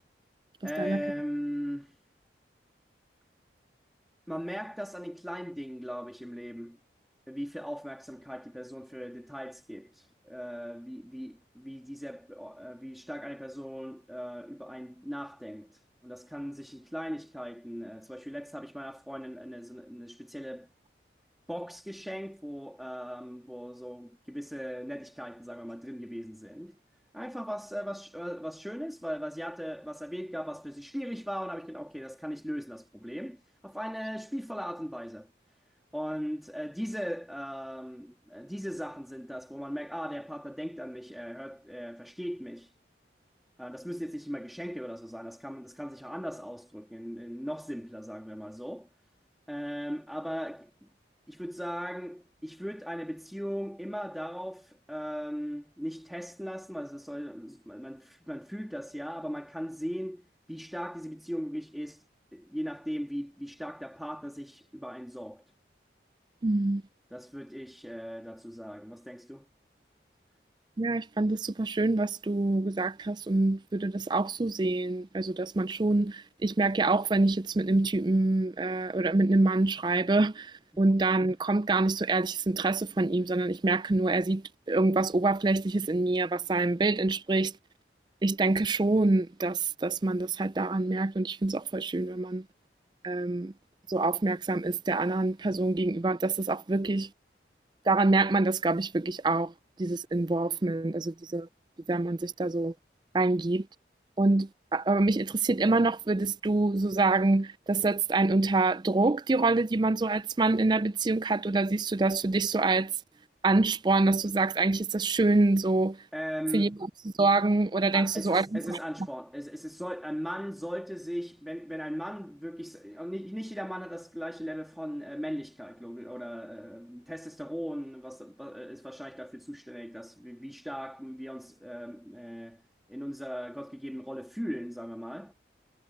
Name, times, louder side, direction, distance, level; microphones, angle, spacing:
voice 1, 0.6-1.9 4.3-6.8 7.3-20.7 21.5-26.8 27.1-35.3 35.9-42.7 43.6-48.9 49.5-50.7 51.3-62.0 62.3-65.4 67.1-69.5 80.7-80.8 116.1-116.8 117.9-132.6 132.9-135.3, equal, ahead, 3.1 m, -38 dB
voice 2, 66.4-66.8 70.8-80.5 80.8-87.5 88.2-92.5 93.0-93.5 93.9-97.1 97.9-99.5 99.8-101.5 101.9-102.7 103.1-103.7 104.2-112.9 113.4-116.0 116.5-116.7 117.2-118.8, right 2 dB, 25° right, 0.4 m, -26 dB
head